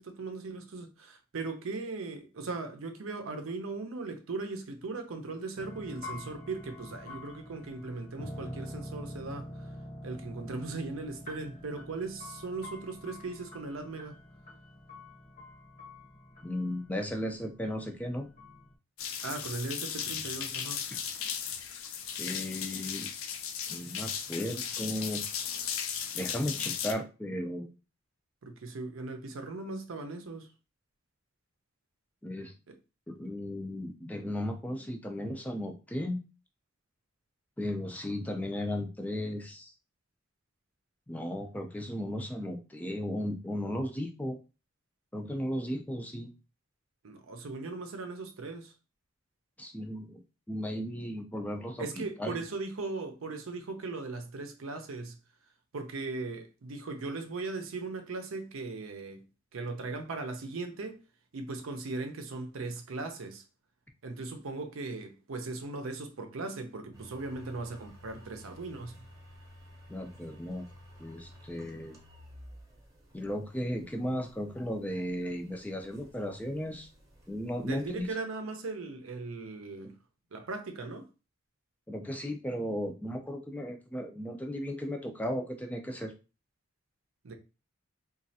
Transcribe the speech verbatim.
está tomando así las cosas. Pero qué, o sea, yo aquí veo Arduino uno, lectura y escritura, control de servo y el sensor P I R, que pues ay, yo creo que con que implementemos cualquier sensor se da el que encontremos ahí en el Steren. Pero ¿cuáles son los otros tres que dices con el Atmega? Mm, S L S P no sé qué, ¿no? Ah, con el E S P treinta y dos, ajá. Eh, no acuerdo. Déjame checar, pero... Porque si en el pizarrón nomás estaban esos. Es, de, no me acuerdo si también los anoté, pero sí, también eran tres. No, creo que esos no los anoté, o, o no los dijo. Creo que no los dijo, sí. No, según yo nomás eran esos tres. Sí, maybe volverlos a Es que por aplicar. eso dijo, por eso dijo que lo de las tres clases. Porque dijo, yo les voy a decir una clase que, que lo traigan para la siguiente y pues consideren que son tres clases. Entonces supongo que pues es uno de esos por clase, porque pues obviamente no vas a comprar tres Arduinos. No, pues no. Este, y lo que, ¿qué más? Creo que lo de investigación de operaciones, no, no Dile que utilizo. era nada más el, el, la práctica, ¿no? Creo que sí, pero no me acuerdo que me, que me- no entendí bien qué me tocaba o qué tenía que hacer. De,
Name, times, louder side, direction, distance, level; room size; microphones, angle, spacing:
voice 1, 0.0-9.7 10.0-14.2 19.2-20.8 28.4-30.5 32.7-32.8 47.0-48.7 51.8-55.2 55.7-59.2 59.5-61.0 61.3-63.4 64.0-68.9 77.6-80.0 80.3-81.1 87.2-87.3, right 3 dB, 80° right, 0.6 m, -38 dB
sound 1, 5.6-18.7, left 1 dB, 45° left, 0.8 m, -46 dB
voice 2, 16.4-18.3 20.9-21.0 22.2-23.1 23.7-25.2 26.1-27.7 32.2-32.5 33.1-36.2 37.6-39.7 41.1-44.4 45.1-46.3 49.6-50.2 50.5-52.4 69.9-70.7 71.0-72.0 73.1-76.9 77.3-78.1 81.9-86.1, left 1 dB, 5° left, 0.3 m, -35 dB
sound 2, 19.0-26.9, left 8 dB, 80° left, 0.4 m, -36 dB
sound 3, 66.9-78.1, equal, 15° right, 0.7 m, -54 dB
3.1 x 2.3 x 2.7 m
head